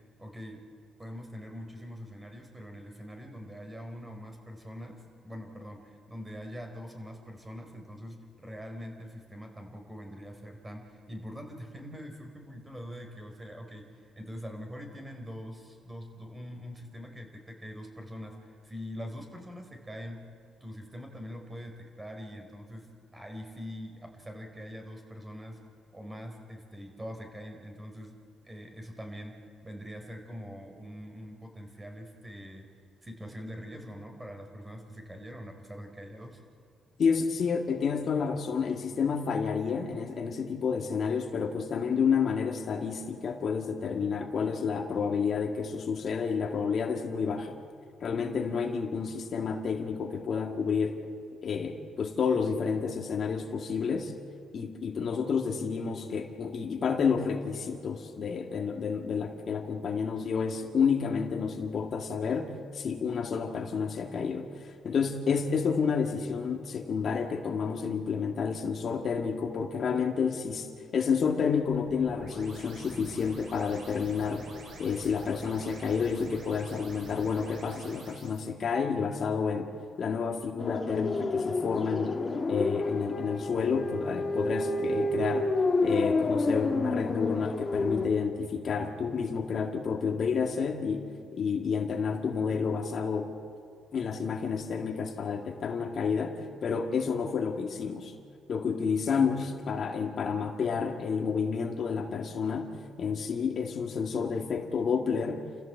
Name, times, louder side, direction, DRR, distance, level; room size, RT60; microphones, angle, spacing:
voice 1, 0.2-0.6 1.0-13.8 14.2-20.2 20.6-25.6 25.9-28.1 28.4-32.7 33.0-36.4 55.9-56.1, equal, 15° right, 3 dB, 4.4 m, -43 dB
voice 2, 37.0-47.6 48.0-51.0 51.4-54.1 54.5-74.5 74.8-82.2 82.5-85.5 85.8-93.3 93.9-98.1 98.5-102.7 103.0-105.4, left 6 dB, 55° left, 4 dB, 1.9 m, -30 dB
sound 1, 71.6-78.4, right 2 dB, 60° right, 6.3 m, -47 dB
sound 2, 80.6-88.1, left 2 dB, 30° left, 1.9 m, -29 dB
29.0 x 15.0 x 7.8 m, 2.2 s
cardioid pair, 90°, 0 cm